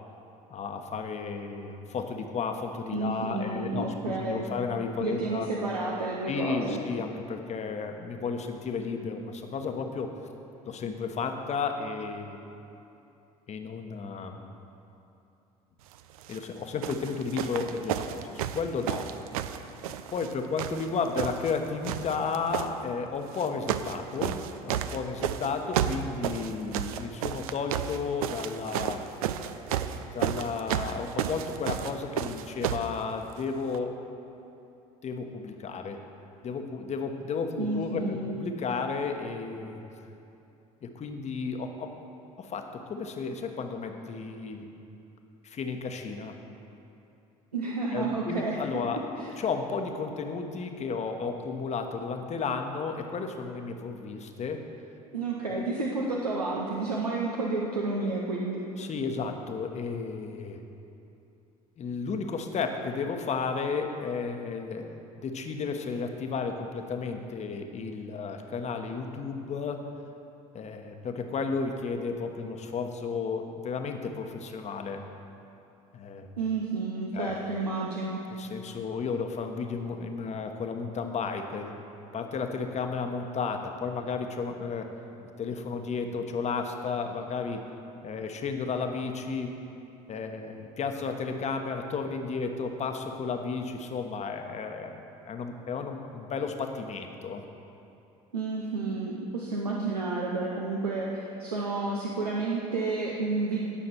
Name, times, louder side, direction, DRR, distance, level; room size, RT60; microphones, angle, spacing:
voice 1, 0.5-5.5 6.3-10.1 10.7-12.5 13.5-14.5 16.3-19.1 20.1-29.0 30.1-34.0 35.0-36.0 36.4-39.8 40.8-41.9 42.4-44.7 45.4-46.4 47.9-54.6 55.4-55.6 58.8-60.6 61.8-69.8 70.5-75.0 75.9-76.3 77.1-77.5 78.4-81.7 82.1-84.9 85.4-87.6 88.0-89.6 90.1-97.4, left 5 dB, 35° left, 5 dB, 1.1 m, -33 dB
voice 2, 2.9-4.4 5.0-6.8 37.6-38.4 47.5-48.6 49.2-49.3 55.1-58.6 76.4-78.2 98.3-103.6, right 3 dB, 85° right, -3 dB, 0.9 m, -30 dB
sound 1, 16.2-16.4 16.8-20.3 20.6-21.6 21.8-22.7 23.3-24.0 24.2-32.9 33.7-33.8, right 10 dB, 70° right, 0.5 m, -32 dB
17.0 x 6.4 x 4.5 m, 2.8 s
figure-of-eight pair, 60°, 19 cm